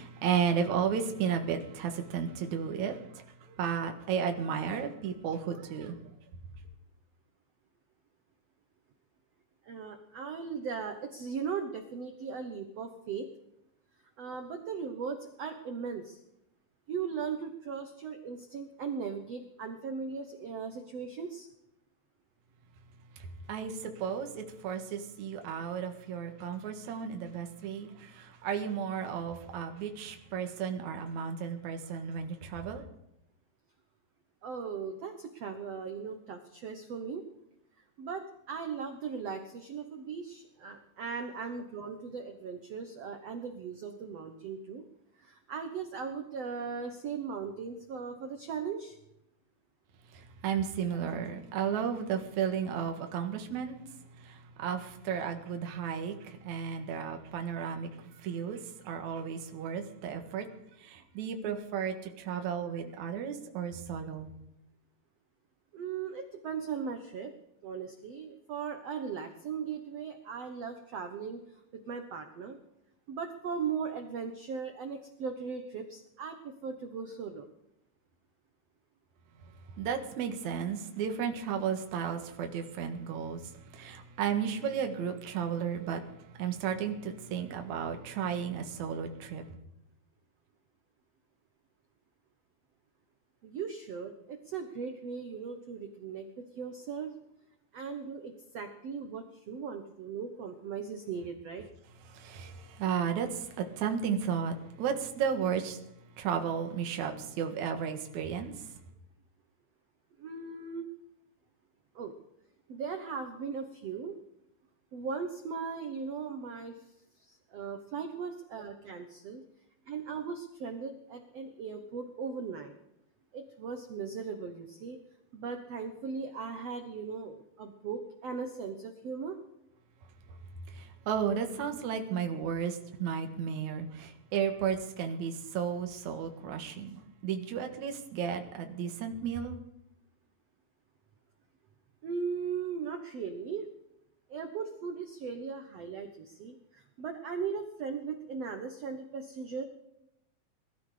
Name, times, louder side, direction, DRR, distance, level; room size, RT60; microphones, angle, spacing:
voice 1, 0.0-6.1 23.2-32.8 50.1-53.8 54.1-60.5 60.8-64.3 79.8-89.4 102.1-105.8 106.2-108.7 130.7-139.6, right 7 dB, 55° right, 4 dB, 2.6 m, -34 dB
voice 2, 9.6-13.3 14.2-16.2 16.9-21.5 34.4-37.2 38.0-44.8 45.2-49.0 65.7-67.3 67.6-72.6 73.1-77.5 93.4-97.1 97.7-101.7 110.2-110.9 111.9-112.1 112.7-114.2 114.9-119.4 119.9-122.8 123.3-125.0 125.3-129.4 142.0-143.7 144.3-149.6, right 6 dB, 75° right, 6 dB, 1.4 m, -38 dB
21.0 x 13.0 x 5.0 m, 0.84 s
omnidirectional pair, 4.7 m